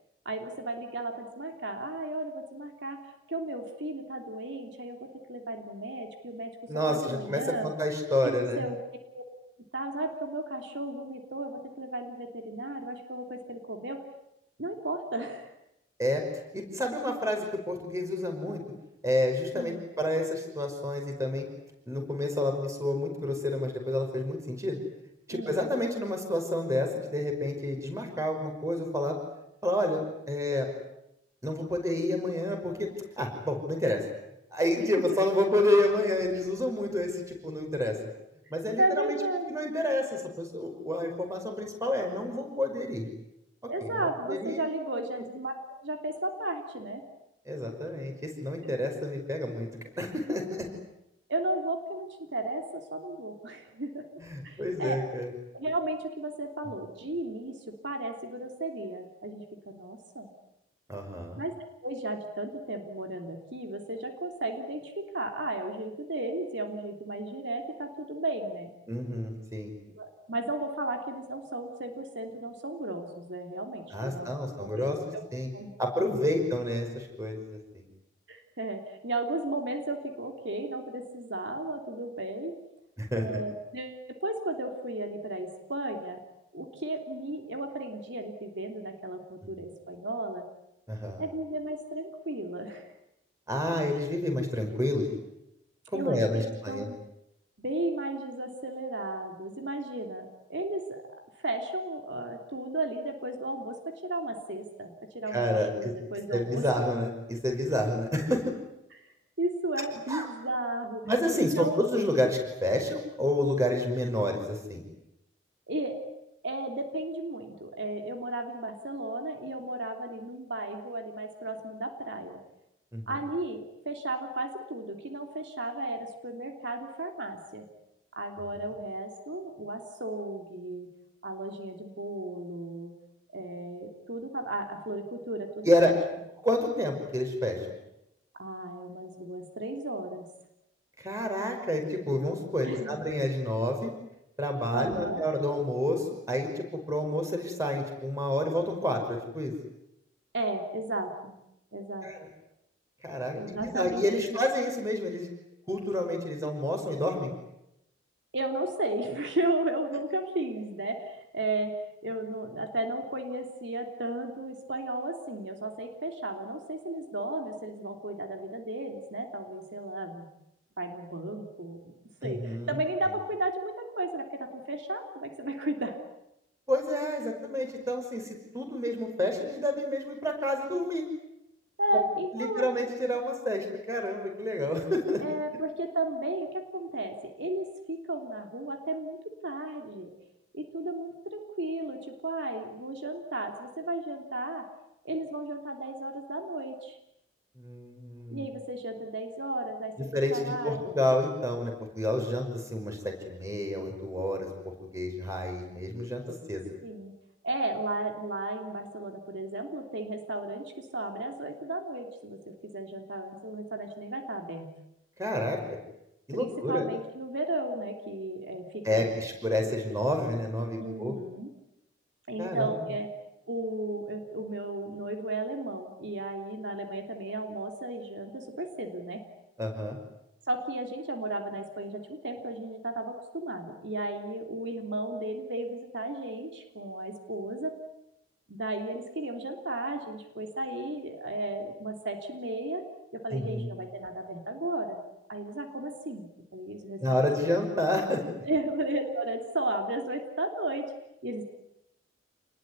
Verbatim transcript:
Aí você vai ligar lá para desmarcar: "Ai, olha, eu vou desmarcar, porque o meu filho está doente, aí eu vou ter que levar ele no médico, e o médico só está Nossa, de já começa a manhã, contar a e não história, sei o né. quê e tal. Ai, porque o meu cachorro vomitou, eu vou ter que levar ele no veterinário, eu acho que foi uma coisa que ele comeu". Não importa. É. E sabe uma frase que o português usa muito, eh, justamente Hum. para essas situações e também no começo ela me soou muito grosseira, mas depois ela fez muito sentido? Tipo, Hum. exatamente numa situação dessa de, de repente, desmarcar alguma coisa ou falar falar: "Olha, eh, não vou poder ir amanhã porque ah, bom, não interessa". Aí, tipo, só não vou poder ir amanhã, eles usam muito esse tipo "não interessa", mas é É literalmente porque não verdade. interessa, essa pessoa o a informação principal é: "Não vou poder ir". Ok, não vou Exato, poder você já ir ligou, já desmarcou, já fez sua parte, né. Exatamente, esse "não interessa" me pega muito, cara. Eu não vou porque não te interessa, só não vou. Pois é, É, cara. realmente o que você falou, de início parece grosseria, a gente fica: "Nossa". Mas Aham. depois já de tanto tempo morando aqui, você já consegue identificar: "Ah, é o jeito deles e é um jeito mais direto e está tudo bem, né". Uhum, sim. Mas não vou falar que eles não são cem por cento não são grossos, né, realmente Ah, tem alguns são, são momentos que grossos eu sim. Aproveitam, né, essas coisas assim. É, em alguns momentos eu fico: "Ok, não precisava, tudo bem". Eh, depois quando eu fui ali pra Espanha, o que me eu aprendi ali vivendo naquela cultura espanhola, é Aham. viver mais tranquila. Ah, eles vivem mais tranquilos? Eu Como é achei na que Espanha? são bem mais desacelerados. Imagina, eles fecham, hã, tudo ali depois do almoço para tirar uma siesta, para tirar um Cara, cochilo i depois isso do é almoço. bizarro, né, isso é bizarro, né. Isso é bizarro. Mas assim, são Então todos os lugares que fecham ou lugares menores, assim? E é, depende muito. Eh, eu morava em Barcelona e eu morava ali num bairro ali mais próximo da praia. Uhum. Ali fechava quase tudo, o que não fechava era supermercado e farmácia. Agora o resto, o açougue, a lojinha de bolo, eh, tudo estava a a floricultura, tudo E era fecha. quanto tempo que eles fecham? Ai, umas duas, três horas. Caraca, e tipo, vamos supor, eles abrem às nove, trabalham até a Aham. hora do almoço, aí tipo, para o almoço eles saem tipo uma hora e voltam quatro, é tipo isso? É, exato, exato. Caraca, que bizarro. E Exatamente eles isso. fazem isso mesmo? Eles culturalmente eles almoçam e dormem? Eu não sei, porque eu eu nunca fiz, né. Eh, eu não até não conhecia tanto espanhol assim, eu só sei que fechava. Não sei se eles dormem ou se eles vão cuidar da vida deles, né, talvez, sei lá, vai no banco, não sei. Também Uhum. nem dá para cuidar de muita coisa, né, porque tá tudo fechado, como é que você vai cuidar? Pois é, exatamente. Então, assim, se tudo mesmo fecha, eles devem mesmo ir pra casa e dormir. É, então Literalmente tirar uma sesta. Caramba, que legal. É, porque também o que acontece, eles ficam na rua até muito tarde, e tudo é muito tranquilo, tipo, ai, vou jantar, se você vai jantar, eles vão jantar dez horas da noite. E aí Hum. você janta dez horas, aí você fica Diferente de lá Portugal então, né, Portugal janta assim umas sete e meia, oito horas, o português raiz mesmo janta cedo. Sim. É, lá lá em Barcelona, por exemplo, tem restaurante que só abre às oito da noite, se você quiser jantar antes, o restaurante nem vai estar aberto. Caraca, que loucura. Principalmente no verão, né, que, eh, fica É, que escurece às nove, né, nove e pouco. Uhum. Então, Caramba. eh, o eu o meu noivo é alemão, e aí na Alemanha também almoça e janta super cedo, né. Aham. Só que a gente já morava na Espanha já tinha um tempo, então a gente já estava acostumado. E aí o irmão dele veio visitar a gente com a esposa, daí eles queriam jantar, a gente foi sair, eh, umas sete e meia, eu falei: "Gente, não vai Uhum. ter nada aberto agora". Aí eles: "Ah, como assim?". Eu falei: "Esse Na hora de restaurante jantar. eu falei: "Restaurante só abre às oito da noite". E eles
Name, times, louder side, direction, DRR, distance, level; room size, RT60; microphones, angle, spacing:
voice 1, 0.2-3.0 3.3-6.5 6.9-7.7 8.2-8.8 9.1-9.2 9.7-14.0 14.6-15.5 19.5-19.8 25.3-25.5 34.8-34.9 38.8-39.5 43.7-47.0 48.6-48.7 51.3-54.1 54.4-55.0 55.5-60.3 61.4-61.5 61.8-68.7 69.9-74.3 74.6-75.2 75.5-76.2 78.3-82.5 83.2-86.2 86.5-90.4 91.2-92.9 95.9-97.0 97.6-101.0 101.4-105.4 105.7-106.6 109.0-109.1 109.4-111.1 111.3-111.8 115.7-116.0 116.4-122.4 123.1-127.7 128.1-130.9 131.2-132.9 133.3-136.0 138.4-140.3 142.6-143.0 144.7-145.2 150.3-151.4 151.7-152.1 153.3-154.2 158.3-161.8 162.0-170.3 170.8-171.9 172.2-176.0 181.8-182.7 185.2-189.2 189.4-190.1 190.5-194.6 195.0-197.0 198.3-199.9 200.3-200.8 206.8-207.1 207.4-214.7 216.3-219.1 220.8-221.5 222.3-223.1 223.5-229.2 230.5-237.7 238.5-242.8 243.1-245.0 245.3-247.3 248.4-250.9 251.2-251.4, right 2 dB, 70° right, 5 dB, 3.3 m, -34 dB
voice 2, 6.7-8.6 16.0-16.2 16.5-18.6 19.0-21.5 21.9-24.8 25.3-29.2 29.6-30.7 31.4-32.9 33.2-34.0 34.5-38.0 38.5-39.2 39.5-43.1 43.6-44.6 45.2-45.3 47.5-49.7 50.0-50.7 54.2-55.3 60.9-61.4 68.9-69.7 73.9-75.0 75.3-75.5 75.8-77.9 83.0-83.3 89.4-89.5 90.9-91.2 93.5-95.1 95.9-96.9 105.3-105.9 106.3-108.5 110.1-110.3 111.0-114.8 122.9-123.2 128.4-128.5 135.6-135.9 136.4-137.7 141.0-143.9 144.4-149.5 152.0-152.3 153.0-155.3 155.7-157.3 172.2-172.7 176.7-181.1 182.3-185.2 197.6-198.5 200.1-204.5 204.9-206.2 206.5-206.8 215.2-215.8 216.3-216.9 218.8-221.1 222.4-222.8 229.6-230.0 243.3-243.7 247.0-248.2, left 1 dB, 15° right, 4 dB, 5.5 m, -29 dB
28.5 x 20.5 x 9.8 m, 0.84 s
head